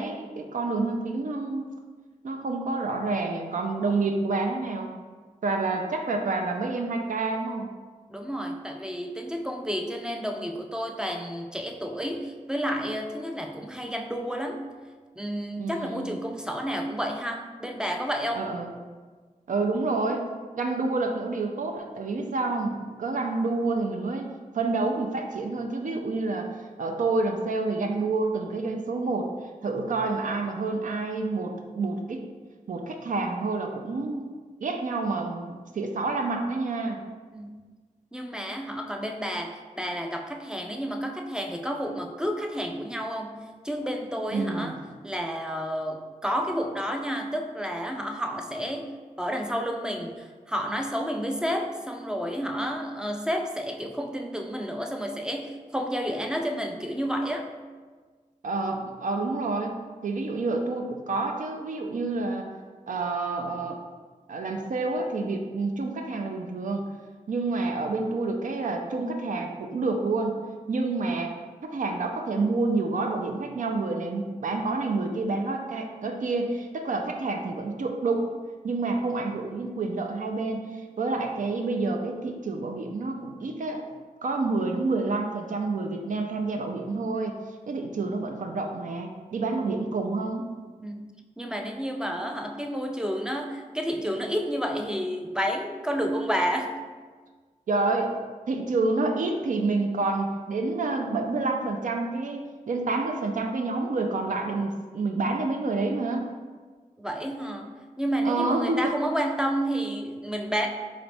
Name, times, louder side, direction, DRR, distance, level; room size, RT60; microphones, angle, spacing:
voice 1, 0.0-1.7 2.2-4.9 5.4-7.7 15.6-16.2 18.3-18.7 19.5-20.3 20.5-24.3 24.5-26.5 26.8-29.3 29.6-32.2 32.7-34.2 34.6-37.0 44.3-44.7 58.4-62.5 62.9-63.8 64.3-66.8 67.3-70.4 70.7-71.4 71.6-78.3 78.6-83.8 84.2-87.3 87.7-90.5 97.7-98.1 98.5-106.3 108.2-108.9, right 3 dB, 70° right, 3 dB, 0.4 m, -28 dB
voice 2, 8.1-14.7 15.2-18.4 37.3-37.6 38.1-57.5 90.8-96.8 107.0-110.7, equal, 5° right, 3 dB, 0.3 m, -30 dB
3.9 x 2.6 x 3.3 m, 1.4 s
wide cardioid pair, 90°, 14 cm